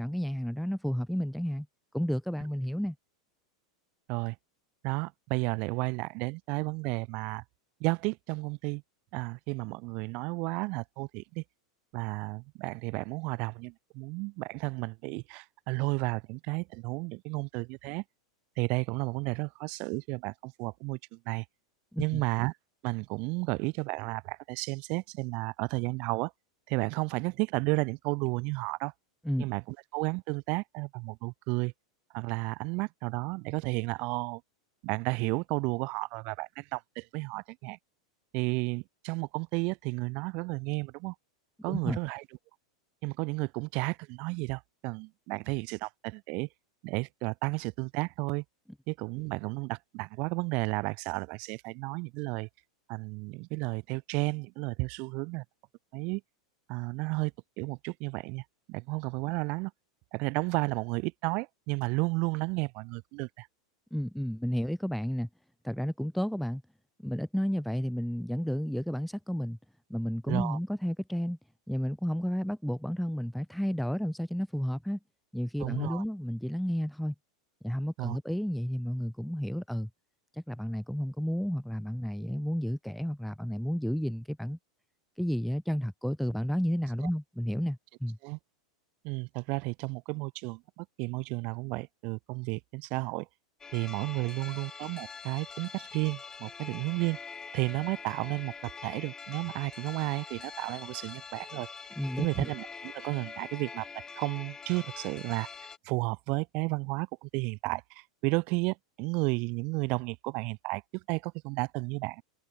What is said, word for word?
chọn cái nhà hàng nào đó nó phù hợp với mình chẳng hạn, cũng được á bạn, mình hiểu nè. Rồi, đó, bây giờ lại quay lại đến cái vấn đề mà giao tiếp trong công ty. À, khi mà mọi người nói quá là thô thiển đi, và bạn thì bạn muốn hòa đồng nhưng mà cũng muốn bản thân mình bị, à, lôi vào những cái tình huống, những cái ngôn từ như thế, thì đây cũng là một vấn đề rất là khó xử khi mà bạn không phù hợp với môi trường này. Nhưng Ừm. mà á, mình cũng gợi ý cho bạn là bạn có thể xem xét xem là ở thời gian đầu á, thì bạn không phải nhất thiết là đưa ra những câu đùa như họ đâu, Ừm. nhưng bạn cũng nên cố gắng tương tác, a, bằng một nụ cười hoặc là ánh mắt nào đó để có thể hiện là, ồ, bạn đã hiểu câu đùa của họ rồi và bạn đang đồng tình với họ chẳng hạn. Thì trong một công ty á, thì người nói phải có người nghe mà, đúng hông? Có Đúng người rồi. rất là hay đùa, nhưng mà có những người cũng chả cần nói gì đâu, cần bạn thể hiện sự đồng tình để để, ờ, tăng cái sự tương tác thôi. Ừm. Chứ cũng bạn cũng hông đặt nặng quá cái vấn đề là bạn sợ là bạn sẽ phải nói những cái lời, ừm, những cái lời theo trend, những cái lời theo xu hướng nên cũng thấy, ờ, nó hơi tục tiểu một chút như vậy nha. Bạn cũng hông cần phải quá lo lắng đâu, bạn có thể đóng vai là một người ít nói nhưng mà luôn luôn lắng nghe mọi người cũng được nè. Ừm, ừm, mình hiểu ý của bạn nè, thật ra nó cũng tốt á bạn. Mình ít nói như vậy thì mình vẫn được giữ cái bản sắc của mình, mà mình cũng Rồi. hổng có theo cái trend, và mình cũng hổng có phải bắt buộc bản thân mình phải thay đổi làm sao cho nó phù hợp ha. Nhiều khi Đúng bạn nói rồi. đúng á, mình chỉ lắng nghe thôi, và hông có cần Rồi. góp ý, vậy thì mọi người cũng hiểu, ừ, chắc là bạn này cũng hông có muốn, hoặc là bạn này á muốn giữ kẽ, hoặc là bạn này muốn giữ gìn cái bản cái gì đó chân thật của từ bạn đó như thế nào, đúng Xác, hông? Mình hiểu nè, chính ừm. xác. Ừm, thật ra thì trong một cái môi trường, bất kỳ môi trường nào cũng vậy, từ công việc đến xã hội, thì mỗi người luôn luôn có một cái tính cách riêng, một cái định hướng riêng thì nó mới tạo nên một tập thể được. Nếu mà ai cũng giống ai á thì nó tạo nên một cái sự nhân bản rồi. Ừm, Chính đúng vì thế rồi. nên bạn cũng đừng có ngần ngại cái việc mà mình không chưa thực sự là phù hợp với cái văn hóa của công ty hiện tại. Vì đôi khi á, những người những người đồng nghiệp của bạn hiện tại trước đây có khi cũng đã từng như bạn.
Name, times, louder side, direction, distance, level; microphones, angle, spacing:
voice 1, 0.0-1.7 1.9-3.0 21.9-22.2 29.2-29.5 41.7-42.0 63.9-65.3 65.6-66.6 67.0-69.6 69.9-71.4 71.7-75.0 75.3-77.1 77.6-79.9 80.3-84.6 85.2-88.2 102.0-102.5, equal, ahead, 0.8 m, -32 dB
voice 2, 4.8-7.4 7.8-8.8 9.1-11.4 11.9-18.0 18.6-21.4 22.0-22.5 22.8-26.3 26.7-28.9 29.4-31.7 32.1-34.4 34.8-37.8 38.3-41.1 41.6-42.2 43.0-46.5 46.8-48.4 48.9-52.5 52.9-55.4 55.9-56.2 56.7-57.3 57.6-59.7 60.1-63.5 70.3-70.6 75.6-76.0 78.0-78.2 88.2-88.4 89.0-93.3 93.7-97.2 97.5-101.7 102.2-103.9 104.2-105.5 105.8-112.2, right 28 dB, 50° right, 0.7 m, -32 dB
sound 1, 93.6-105.8, left 5 dB, 15° left, 2.2 m, -44 dB
figure-of-eight pair, 90°, 3 cm